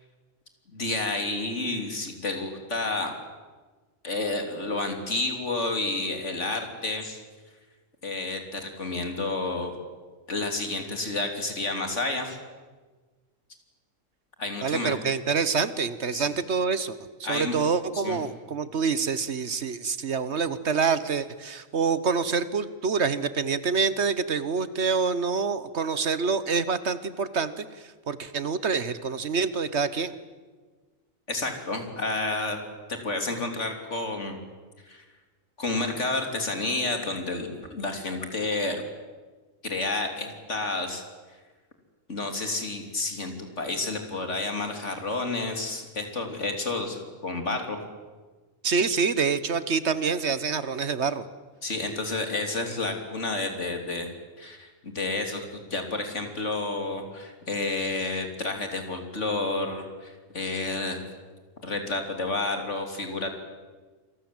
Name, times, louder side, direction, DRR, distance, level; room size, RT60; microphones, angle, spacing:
voice 1, 0.7-3.1 4.0-7.2 8.0-9.8 10.3-12.4 14.4-14.9 16.1-16.3 17.2-17.6 17.9-18.2 31.3-32.6 32.9-34.4 34.8-35.0 35.6-38.8 39.6-41.0 42.1-47.8 51.6-54.1 54.4-61.0 61.6-63.3, left 2 dB, 60° left, 5 dB, 3.6 m, -30 dB
voice 2, 14.6-17.0 17.3-27.7 28.1-30.1 48.6-51.3, right 5 dB, 55° right, 14 dB, 1.3 m, -26 dB
28.0 x 22.5 x 7.9 m, 1.4 s
omnidirectional pair, 1.4 m